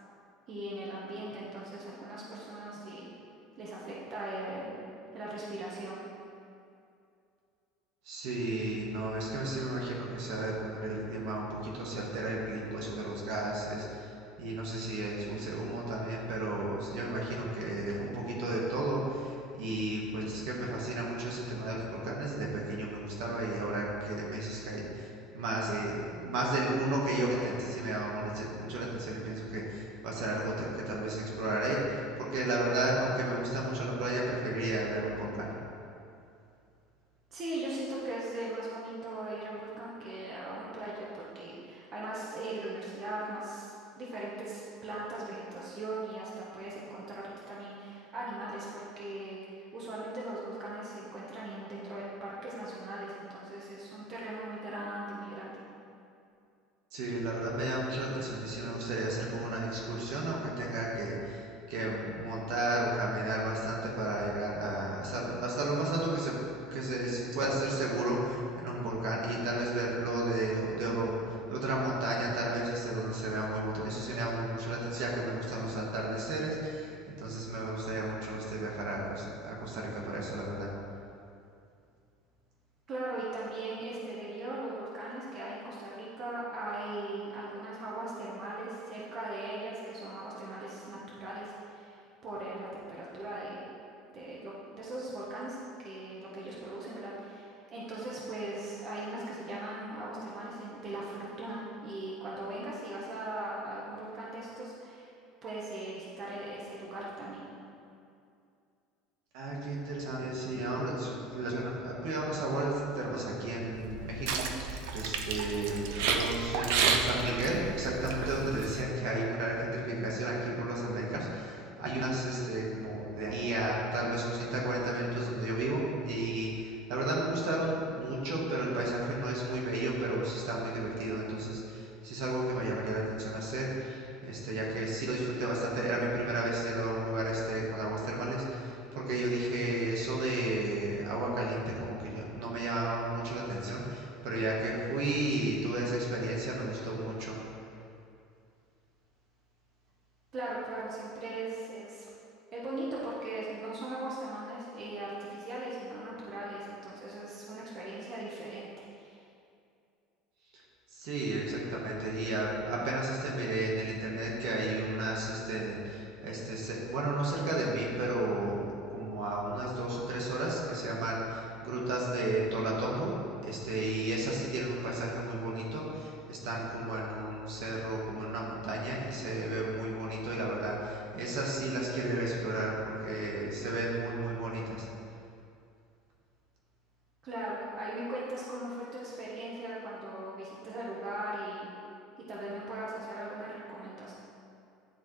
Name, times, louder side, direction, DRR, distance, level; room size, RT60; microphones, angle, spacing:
voice 1, 0.5-3.1 3.6-4.7 5.1-6.0 37.3-55.6 82.9-93.7 94.1-95.6 95.8-105.0 105.4-107.4 150.3-152.1 152.5-158.7 159.0-159.2 187.2-191.7 192.3-194.1, right 2 dB, 30° right, -6 dB, 0.8 m, -39 dB
voice 2, 8.0-14.1 14.4-25.1 25.3-35.5 56.9-66.4 66.7-80.7 109.3-147.4 160.5-160.6 160.9-168.6 168.9-173.2 173.4-184.9, right 1 dB, 65° right, -2 dB, 1.3 m, -33 dB
sound 1, 113.8-118.8, right 5 dB, 90° right, 0.5 m, -32 dB
10.5 x 3.9 x 3.0 m, 2.5 s
cardioid pair, 180°, 0 cm